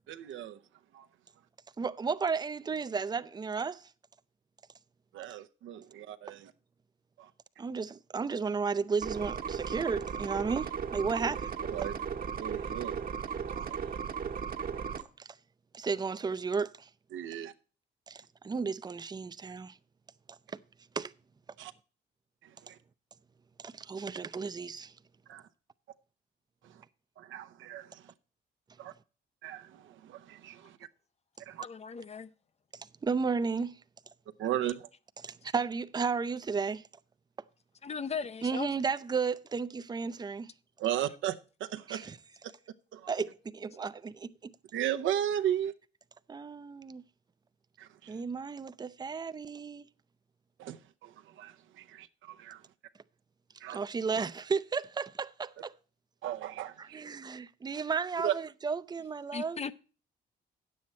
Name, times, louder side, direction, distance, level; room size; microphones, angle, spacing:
voice 1, 0.1-0.6 0.9-1.1 5.1-6.5 7.2-7.3 11.7-11.9 12.4-13.9 14.6-14.7 17.1-17.5 21.6-21.7 22.4-22.8 25.3-25.5 26.6-26.8 27.2-28.1 28.8-28.9 29.4-30.8 31.5-31.6 34.4-34.9 40.8-41.3 41.6-42.1 42.9-43.1 44.7-45.7 47.8-48.2 50.6-52.6 53.6-53.8 56.2-57.0 58.2-58.3, right 11 dB, 80° right, 0.7 m, -36 dB
voice 2, 1.8-3.9 7.6-11.5 15.2-15.3 15.7-16.9 18.1-19.8 20.3-20.4 21.0-21.1 23.6-24.9 33.0-33.8 35.2-36.8 38.4-40.5 41.9-42.1 43.1-44.5 46.3-47.0 48.1-49.8 53.7-55.7 56.8-59.6, right 5 dB, 20° right, 0.5 m, -33 dB
sound 1, 9.0-15.0, right 6 dB, 45° right, 1.0 m, -36 dB
voice 3, 31.6-32.3 37.8-38.7 59.3-59.7, left 5 dB, 35° left, 0.5 m, -37 dB
9.5 x 7.7 x 4.2 m
cardioid pair, 90°, 20 cm